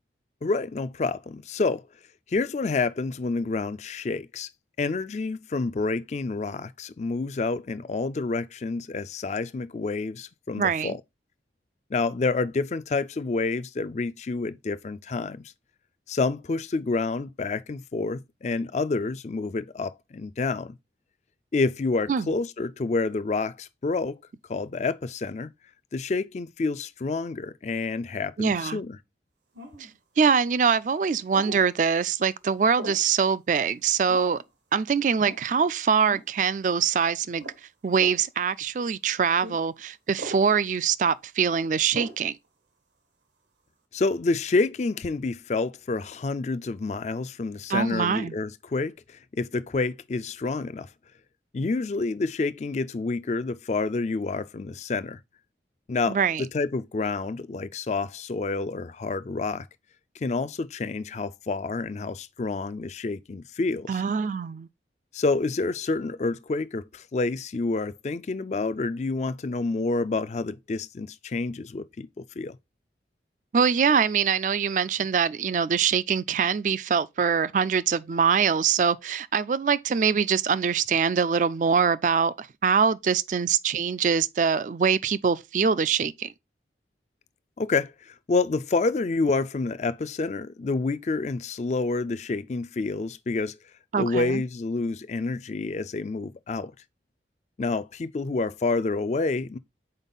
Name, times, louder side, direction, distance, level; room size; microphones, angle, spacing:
voice 1, 0.4-1.8 2.3-4.5 4.8-11.0 11.9-15.5 16.1-20.7 21.5-24.2 24.5-25.5 25.9-29.0 43.9-50.9 51.5-55.2 55.9-59.7 60.2-64.0 65.1-72.6 87.6-93.6 94.0-96.7 97.6-99.6, left 3 dB, 40° left, 0.4 m, -28 dB
voice 2, 10.6-10.9 22.1-22.3 28.4-28.8 30.2-34.4 34.7-37.4 37.8-42.3 47.7-48.3 56.1-56.4 63.9-64.7 73.5-86.3 93.9-94.4, right 6 dB, 45° right, 0.3 m, -24 dB
sound 1, 29.6-29.9 31.3-31.7 32.8-33.1 34.1-34.4 35.2-35.4 36.1-36.3 37.4-37.6 38.0-38.2 39.4-39.6 40.2-40.5 41.9-42.2, right 2 dB, 85° right, 1.4 m, -38 dB
5.4 x 4.5 x 3.9 m
head